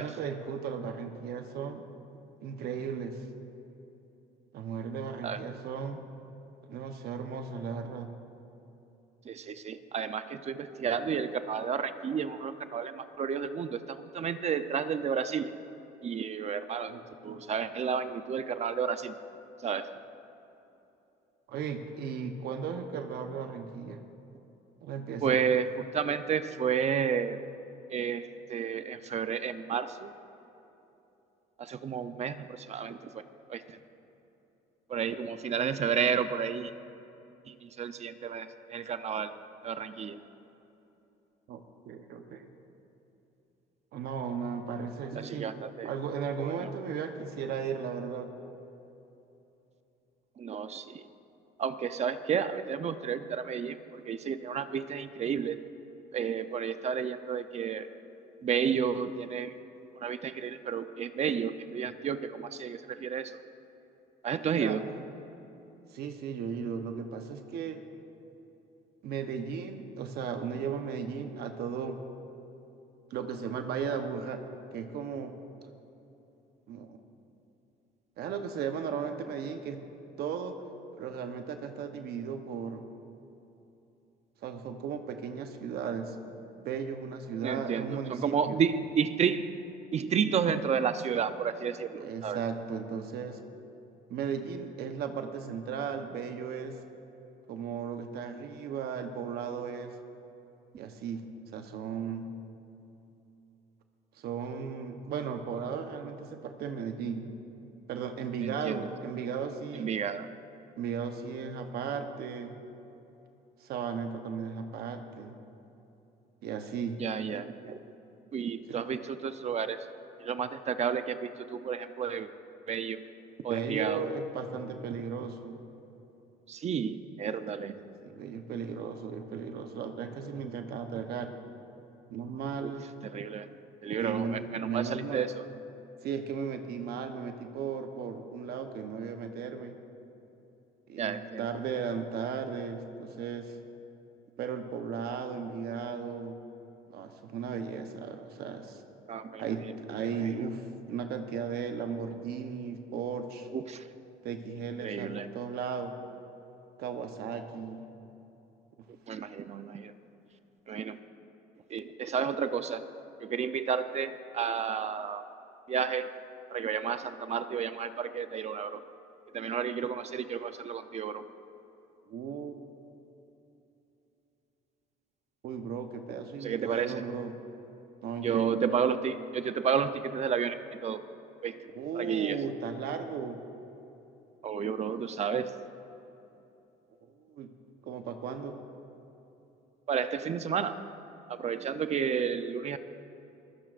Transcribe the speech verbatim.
Eso discuto, los Barranquillas son increíbles. Las mujeres de Ah, Barranquilla son demasiado hermosas, la verdad. sí, sí, sí. Además que estoy investigando y el carnaval de Barranquilla es uno de los carnavales más coloridos del mundo. Está justamente detrás del de Brasil. Y, hermano, tú sabes la magnitud del carnaval de Brasil, ¿sabes? Oye, ¿y cuándo es el carnaval de Barranquilla? ¿Cuándo empieza? Pues justamente fue este, en febrero, en marzo, hace como un mes aproximadamente fue, ¿oíste? Por ahí, como finales de febrero, por ahí, inicio del siguiente mes, es el carnaval de Barranquilla. Ok, ok. No, me parece, eso Así que sí. bastante Algo, en algún momento de bonito. mi vida quisiera ir, la verdad. No, sí. Aunque, ¿sabes qué? A mí también me gustaría visitar a Medellín porque dice que tiene unas vistas increíbles. Eh, por ahí estaba leyendo de que Bello tiene unas vistas increíbles, pero ¿qué es Bello? ¿Qué es Bello Antioquia? ¿Cómo así? ¿A qué se refiere a eso? ¿Has, tú O has sea, ido? sí, sí, yo he ido. Lo que pasa es que Medellín, o sea, uno llama Medellín a todo lo que se llama el Valle de Aburrá, que es como, como- es lo que se llama normalmente Medellín, que es todo, pero realmente acá está dividido por, o sea, son como pequeñas ciudades. Bello es una No ciudad, es un entiendo. Son como municipio. di- distri- distritos dentro de la ciudad, por así decirlo, ¿sabes? Exacto, entonces Medellín es la parte central, Bello es como lo que está arriba, el poblado es, y así, o sea, son, son, bueno, el poblado realmente hace parte de Medellín, perdón, Envigado, Entiendo. Envigado sí, Envigado. Envigado sí es aparte, Sabaneta también es aparte, y así. Ya, ya. Y tú has Sí, visto todos esos lugares. ¿Qué es lo más destacable que has visto tú, por ejemplo, de Bello o de Bello Envigado? es bastante peligroso, Sí, sí, érdale. sí, Bello es peligroso, Bello es peligroso, la otra vez casi me intentan atracar, no mal, Uf, terrible. sí, Peligro. Me- men- Menos mal menos saliste de mal. eso. Sí, es que me metí mal, me metí por, por un lado que no debía meterme Ya y entiendo. tarde eran tardes, entonces, pero el poblado, Envigado, no, eso es una belleza, o sea, es- Ah, me hay, imagino, me hay, imagino. uf, una cantidad de Lamborghinis, Porsche, Uf, T X L, o sea, por increíble. todos lados, Kawasaki, Uf, me imagino, me imagino. Me imagino. Y, eh, ¿sabes otra cosa? Yo quería invitarte a un viaje para que vayamos a Santa Marta y vayamos al Parque de Tayrona, bro. Que también es un lugar que quiero conocer y quiero conocerlo contigo, bro. uh, uy, bro, qué pedazo de No sé qué te invitación, parece. bro, no, Yo te increíble, pago los ti- yo, yo te pago los tiquetes del avión y todo, ¿viste? Para que uh, llegues. estás largo, Obvio, bro, tú sabes. uy, ¿cómo para cuándo? Para este fin de semana, aprovechando que el lunes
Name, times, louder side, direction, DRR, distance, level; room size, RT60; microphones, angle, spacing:
voice 1, 0.0-1.8 2.4-3.3 4.5-6.0 6.6-8.1 16.9-17.0 17.3-17.4 21.5-24.1 24.8-25.4 41.5-42.5 43.9-45.5 45.8-48.3 64.6-64.8 65.9-67.8 69.0-72.0 73.1-74.4 74.7-75.3 76.7-77.0 78.2-79.8 80.2-80.6 81.0-82.9 84.4-86.2 86.6-88.6 92.0-93.4 94.1-96.8 97.5-100.0 100.8-101.2 101.5-102.3 104.2-107.3 107.9-109.9 110.8-112.6 113.6-115.4 116.4-117.0 118.7-118.8 123.5-125.6 127.6-127.7 128.0-131.3 132.1-132.9 134.0-135.3 136.0-139.8 140.9-143.6 144.4-146.4 146.9-148.8 149.4-153.5 154.2-155.9 156.8-157.9 172.1-172.6 175.4-177.3 178.0-178.6 181.8-183.4 187.3-187.5 187.8-188.6, right 6 dB, 70° right, 6 dB, 0.9 m, -36 dB
voice 2, 9.2-15.5 16.0-16.9 17.2-19.2 19.6-19.9 25.2-27.4 27.9-30.1 31.6-33.6 34.9-36.7 37.5-39.3 39.6-40.2 45.1-45.9 46.4-46.7 50.4-51.1 51.6-55.6 56.1-57.9 58.4-59.5 60.0-63.4 64.2-64.9 87.4-89.5 89.9-92.4 108.4-108.9 109.7-110.3 117.0-117.8 118.3-119.9 120.2-122.3 122.7-123.0 123.4-124.0 126.5-127.8 132.6-132.7 133.0-133.5 133.8-135.5 141.0-141.5 149.1-149.8 150.0-150.3 153.5-153.9 154.8-155.3 159.1-159.9 160.7-161.0 161.7-162.8 163.2-165.3 165.7-166.1 166.5-168.8 169.3-171.2 176.4-177.0 178.2-181.0 181.4-181.6 181.9-182.4 184.4-185.6 189.9-190.8 191.3-192.8, right 7 dB, 40° right, 11 dB, 0.6 m, -31 dB
26.5 x 15.0 x 2.5 m, 3.0 s
cardioid pair, 110°, 17 cm